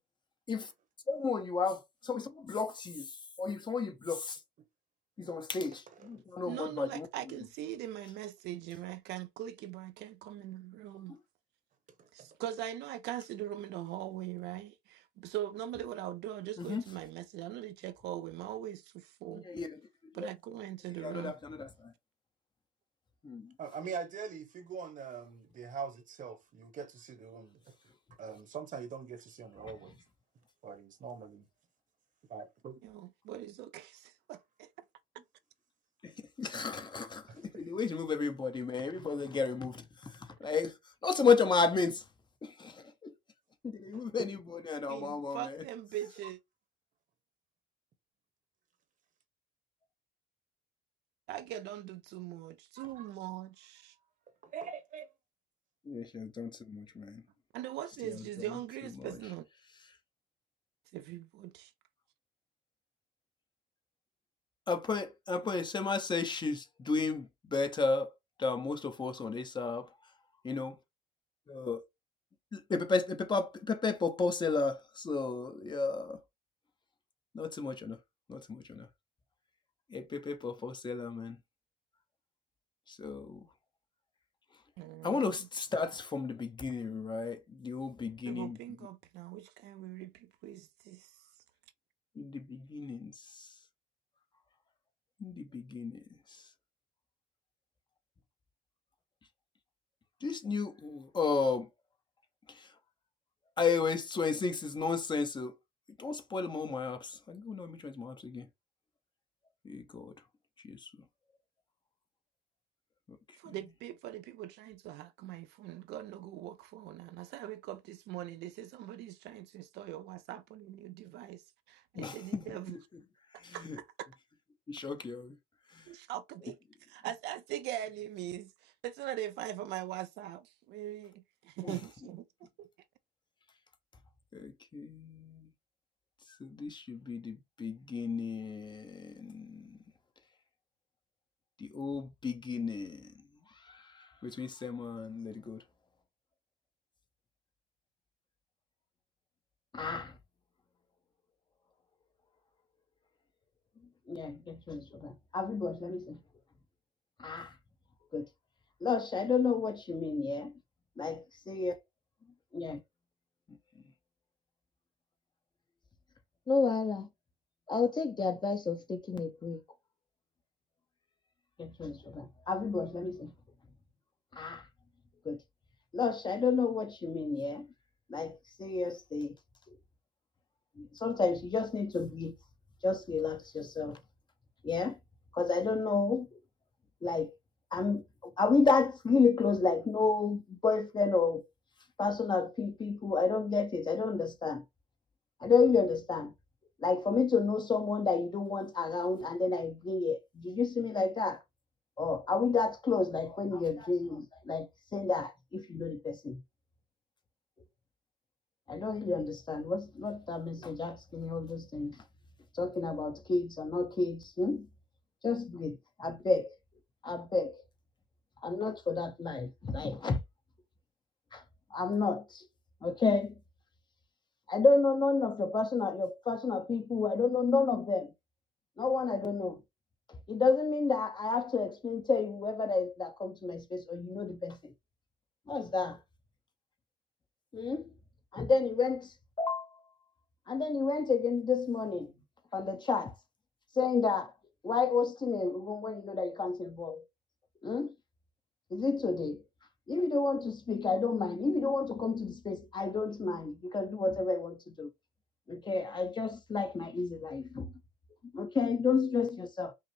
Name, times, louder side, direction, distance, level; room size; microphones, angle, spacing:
voice 1, 1.1-3.1 3.4-4.4 5.2-7.4 16.6-16.8 19.3-19.8 20.2-20.3 21.0-21.9 23.2-23.5 36.0-36.1 36.4-40.8 41.0-42.0 42.4-43.1 43.6-45.6 55.9-57.2 58.0-59.2 64.7-68.1 68.4-69.9 70.4-70.8 71.5-71.8 72.5-76.2 77.3-78.0 78.3-78.9 79.9-81.4 82.9-83.5 85.0-88.6 92.2-93.5 95.2-96.0 96.3-96.4 100.2-101.7 102.5-102.7 103.6-105.5 106.0-108.5 109.6-110.1 110.6-110.9 113.5-113.6 121.9-123.0 123.4-123.8 124.7-125.3 125.7-125.9 131.6-131.8 134.3-135.5 136.4-139.8 141.6-143.1 143.6-145.6 149.7-150.1 154.1-156.2 157.2-157.5 158.1-158.3 158.8-160.5 161.0-161.8 162.5-162.8 163.5-163.6 166.5-167.1 167.7-169.6 171.6-173.3 174.3-174.7 175.2-175.4 175.9-177.7 178.1-179.3 179.7-179.8 180.8-182.3 182.8-184.0 184.6-185.0 185.3-186.4 187.0-187.3 187.7-191.5 192.0-194.6 195.4-196.3 196.8-201.4 202.0-206.4 208.7-212.0 212.5-214.7 215.2-216.5 217.0-217.6 218.4-220.2 221.3-221.4 221.7-222.5 222.8-223.3 224.5-228.1 228.8-229.6 230.3-234.7 235.5-236.0 237.5-237.9 238.3-239.8 240.5-242.2 242.5-243.1 243.7-244.3 244.6-247.0 247.6-247.9 248.7-249.4 249.9-254.9 255.5-257.7 258.3-259.7, left 4 dB, 25° left, 0.8 m, -32 dB
voice 2, 6.5-11.2 12.1-19.4 20.1-21.4 32.8-34.7 44.9-46.4 51.3-53.9 57.5-59.4 60.9-61.7 84.8-85.2 88.3-90.1 90.4-91.0 113.4-121.4 121.7-122.8 123.5-124.1 125.9-126.6 126.9-128.5 128.8-132.2 132.6-132.7, right 13 dB, 80° right, 0.5 m, -41 dB
voice 3, 23.6-27.7 28.2-29.9 30.6-31.4 32.3-32.8 35.2-35.3 37.3-37.4 43.9-44.3 52.8-53.1 54.4-55.1, right 6 dB, 50° right, 1.0 m, -43 dB
5.5 x 2.0 x 3.0 m
cardioid pair, 110°, 17 cm